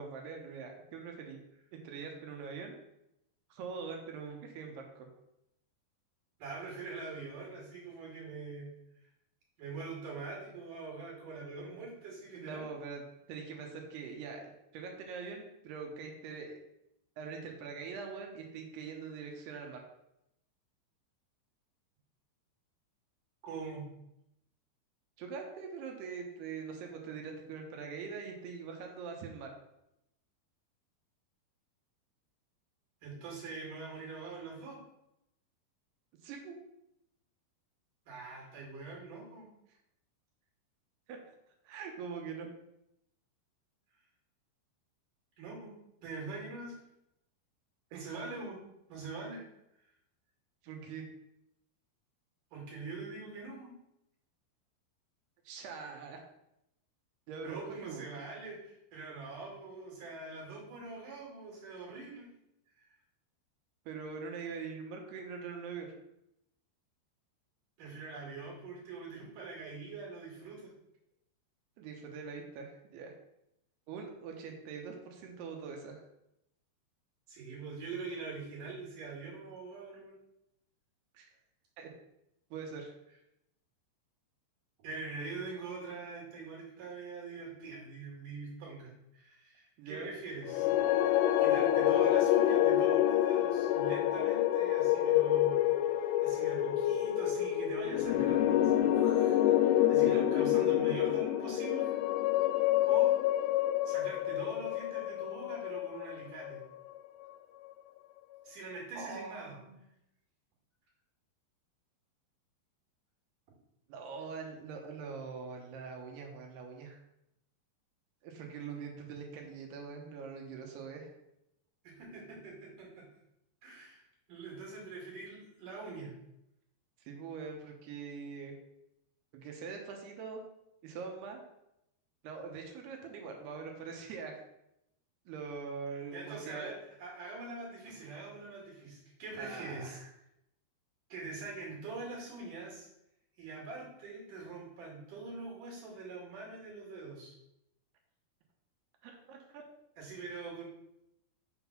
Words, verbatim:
Manera, mira, ¿qué preferís? ¿Estrellarte en un avión o ahogarte en un viaje en barco? Nada, prefiero el avión, así como que me, me muero automático, me voy a ahogar como la peor muerte, así literal. No, pero tenés que pensar que ya, chocaste en el avión, pero caíste, abriste el paracaídas, weón, y estáis cayendo en dirección al mar. ¿Cómo? Chocaste, pero te, te- no sé, pues te tiraste con el paracaídas y estáis bajando hacia el mar. Entonces me voy a morir ahogado en las dos. Sí, pues. Ah, está weón, no. Como que no. No, de verdad que no es. No se vale, po, no se vale. Porque Porque yo te digo que no. ya, ya, pero No, pues escoge, no se pues. vale. Pero no, po, o sea, las dos por ahogado, po, o sea, horrible. Pero no iba a ir en un barco y no en un avión. Prefiero el avión, por último, que tiene un paracaídas, lo disfruto. Disfruté de la vista, ya. Un ochenta y dos por ciento votó esa. Sí, pues yo creo que la original decía avión o ahogado, ¿no? Puede ser. Ya, mira, yo tengo otra, esta igual está media divertida, di- divirtonga. ¿Qué ¿Ya? prefieres? ¿Quitarte todas las uñas de todos los dedos lentamente, así, pero así de a poquito, así que te vaya sangrando, así, así causando el mayor dolor posible? ¿O sacarte todos los dientes de tu boca, pero con un alicate? Sin anestesia, sin Oh, nada. no, el- lo, lo, la uña, weón, la uña. Es porque los dientes de la escalilleta, weón, no, no quiero eso, weón. Entonces preferir la uña. Sí, pues, weón, porque, porque sé despacito y son más. No, de hecho creo que están igual, más o menos parecía lo, Ya, ¿cómo se entonces, a llama? ver, ha- hagámosla más difícil, hagámosla más difícil. ¿Qué Ah, prefieres? ¿Que te saquen todas las uñas y aparte te rompan todos los huesos de las manos y de los dedos? Así, pero con,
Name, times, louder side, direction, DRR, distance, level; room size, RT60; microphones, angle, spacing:
voice 1, 0.0-1.4 1.8-2.8 3.5-5.1 12.3-13.0 13.3-16.6 17.2-19.8 25.2-29.5 36.2-36.6 41.1-41.2 41.6-42.5 47.9-48.1 50.6-51.1 55.5-56.2 57.3-58.1 63.9-65.9 71.8-73.1 73.9-76.0 81.1-81.3 81.8-81.9 82.5-82.9 89.8-90.1 100.0-100.2 108.9-109.8 113.9-117.0 118.2-121.1 127.0-128.5 129.3-130.4 130.8-131.4 132.2-134.4 135.3-136.8 139.4-140.0 149.0-149.6, right 5 dB, 75° right, 2 dB, 2.7 m, -43 dB
voice 2, 6.4-8.7 9.6-12.6 23.4-23.9 33.0-34.8 38.1-39.5 45.4-45.7 46.0-46.7 47.9-48.6 48.9-49.4 50.8-50.9 52.5-53.7 57.4-62.3 67.8-70.7 77.3-80.2 84.8-90.7 91.1-95.9 96.2-101.9 102.9-103.2 103.8-106.6 108.4-109.5 121.8-123.1 123.6-124.0 124.3-126.1 136.1-140.0 141.1-142.9 143.4-147.4 150.0-150.6, right 3 dB, 50° right, -2 dB, 3.2 m, -44 dB
sound 1, 90.5-106.8, left 12 dB, 90° left, 3.1 m, -28 dB
6.9 x 3.8 x 6.0 m, 0.83 s
omnidirectional pair, 5.5 m